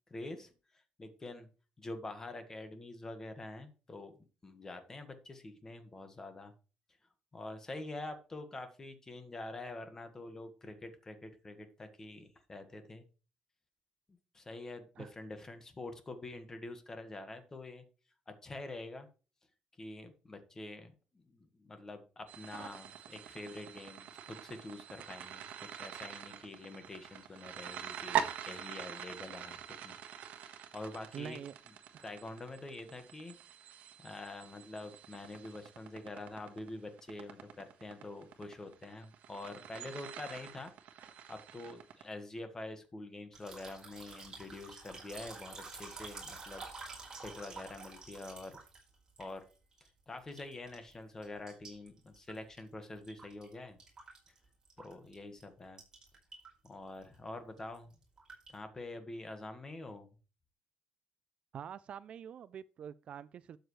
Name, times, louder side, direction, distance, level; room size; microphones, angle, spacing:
voice 1, 0.1-1.5 1.8-6.5 7.3-13.0 14.1-17.8 18.3-19.1 19.8-30.0 30.4-31.4 32.0-33.4 34.0-40.7 41.0-46.7 46.9-48.6 49.2-49.4 50.1-53.8 54.8-55.8 56.6-57.9 58.5-60.1, left 2 dB, 20° left, 1.6 m, -46 dB
sound 1, 22.3-42.0, right 9 dB, 65° right, 1.4 m, -44 dB
voice 2, 31.1-31.5 31.9-32.0 61.5-63.6, right 8 dB, 45° right, 0.4 m, -45 dB
sound 2, 43.3-49.9 50.2-50.9 51.2-53.5 53.8-55.1 55.4-55.5 55.8-56.7 56.9-57.2 57.6-58.5, right 4 dB, 25° right, 4.7 m, -49 dB
12.5 x 7.9 x 3.2 m
cardioid pair, 150°, 3 cm